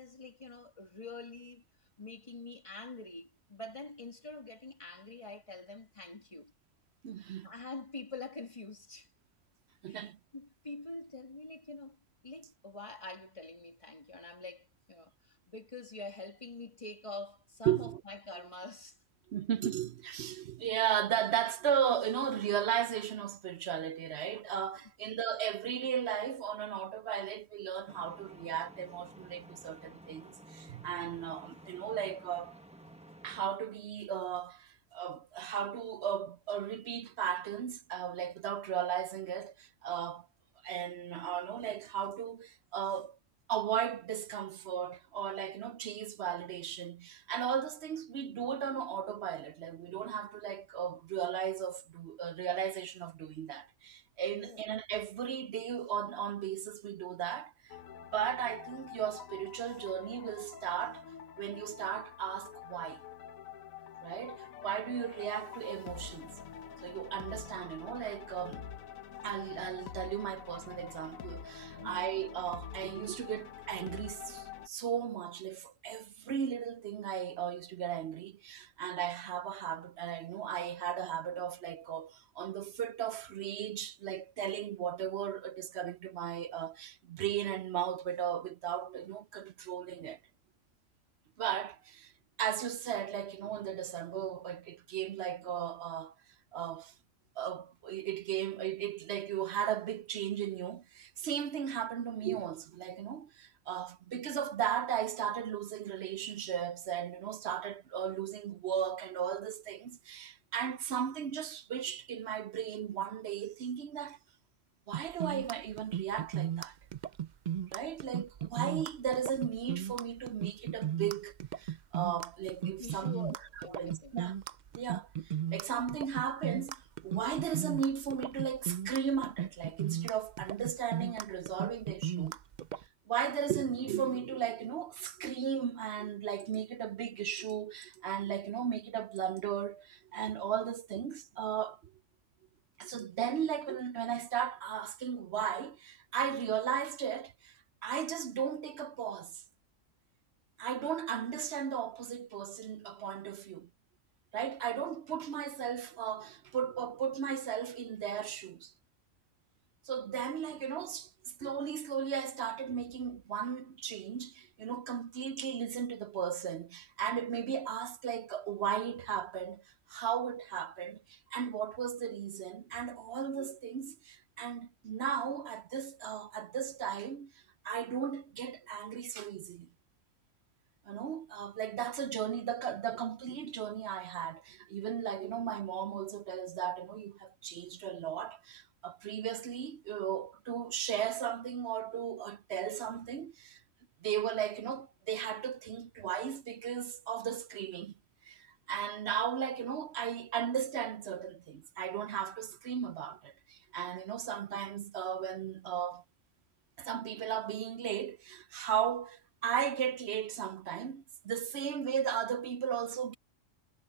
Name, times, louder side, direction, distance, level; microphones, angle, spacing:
voice 1, 0.0-1.6 2.0-6.5 7.4-9.1 9.9-12.0 12.2-19.0 54.3-54.6 71.8-72.1 122.8-124.2, left 3 dB, 25° left, 2.6 m, -46 dB
voice 2, 7.0-7.5 9.8-10.2 17.7-18.0 19.3-32.6 33.2-40.3 40.6-43.2 43.5-57.8 58.1-61.0 61.4-63.0 64.0-66.3 66.8-68.7 69.2-90.2 91.4-92.1 92.4-96.1 96.5-96.9 97.4-114.2 114.9-116.8 117.7-123.1 123.8-124.4 124.7-126.8 127.0-132.4 133.1-141.9 142.8-149.4 150.6-153.7 154.3-158.7 159.9-169.6 169.9-177.3 177.6-179.7 180.9-193.6 194.0-197.9 198.2-206.0 206.8-213.2, right 9 dB, 60° right, 0.8 m, -36 dB
ambience hydroelectric power station Donau Greifenstein, 27.9-33.4, right 1 dB, 5° right, 1.1 m, -54 dB
sound 1, 57.7-74.7, left 9 dB, 85° left, 1.3 m, -47 dB
sound 2, 114.9-132.8, right 10 dB, 80° right, 0.4 m, -36 dB
omnidirectional pair, 1.4 m